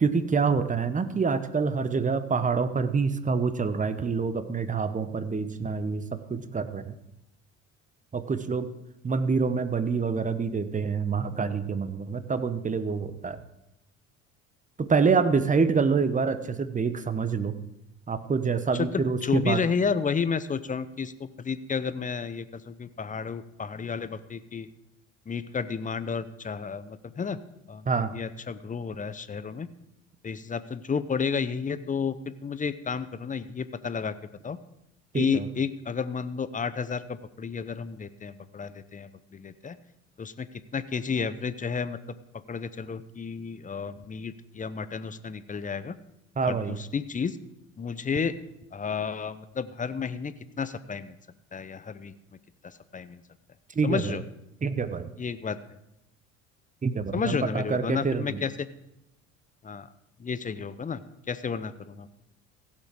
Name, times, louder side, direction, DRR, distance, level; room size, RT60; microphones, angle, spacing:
voice 1, 0.0-6.9 8.1-8.7 9.0-13.4 14.8-17.5 18.1-19.6 27.9-28.2 35.1-35.4 46.4-46.8 53.8-54.2 54.6-55.1 56.8-58.4, right 5 dB, 20° right, 12 dB, 1.0 m, -26 dB
voice 2, 18.7-24.7 25.3-27.4 27.7-29.7 30.2-34.1 34.4-34.6 35.1-39.8 40.2-40.5 40.7-42.0 42.5-45.9 46.5-47.4 47.8-48.4 48.7-51.2 51.5-52.1 52.6-53.2 53.8-54.2 55.2-55.6 57.1-58.7 59.6-59.9 60.2-61.0 61.3-62.1, left 6 dB, 20° left, 14 dB, 0.8 m, -31 dB
16.0 x 7.5 x 4.8 m, 0.84 s
hypercardioid pair, 60°, 39 cm